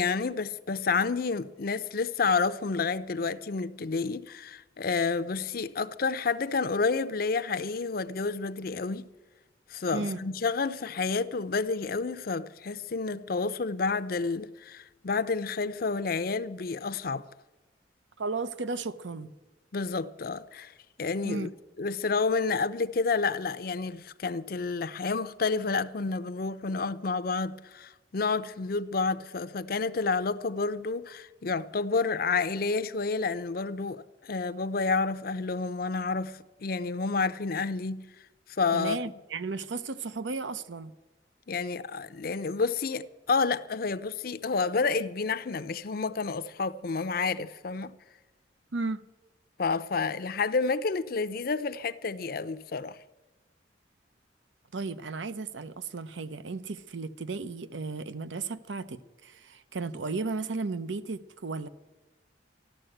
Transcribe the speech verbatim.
يعني بس بس عندي ناس لسه اعرفهم لغاية دلوقتي من ابتدائي. آه، بصي اكتر حد كان قريب ليا حقيقي هو اتجوز بدري قوي، ف- امم. فانشغل في حياته بدري قوي، فبتحسي ان التواصل بعد ال... بعد الخلفة والعيال بيأصعب. خلاص كده شكرا. بالظبط اه. يعني امم. بس رغم ان قبل كده لا لا يعني كانت الحياة مختلفة، لا كنا بنروح ونقعد مع بعض، نقعد في بيوت بعض، ف- فكانت العلاقة برضو يعتبر عائلية شوية، لأن برضو آه، بابا يعرف أهلهم وأنا أعرف، يعني هم عارفين أهلي. ف تمام، يعني مش قصة صحوبية اصلا. يعني لأن بصي اه لا هي بصي هو بدأت بينا احنا، مش هما كانوا أصحاب، هما معارف فاهمة. امم. ف- فلحد ما كانت لذيذة في الحتة دي قوي بصراحة. طيب انا عايزه اسال اصلا حاجه، انت في الابتدائي آه، المدرسه بتاعتك كانت قريبه مثلا من بيتك ولا؟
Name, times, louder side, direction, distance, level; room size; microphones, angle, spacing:
voice 1, 0.0-9.1 9.7-17.2 19.7-20.7 21.0-21.5 21.8-38.1 38.6-39.0 41.5-47.9 49.6-53.0, left 4 dB, 50° left, 0.6 m, -30 dB
voice 2, 18.2-19.3 21.2-21.5 38.7-40.9 48.7-49.0 54.7-61.7, right 3 dB, 80° right, 0.7 m, -34 dB
12.5 x 12.0 x 7.8 m
head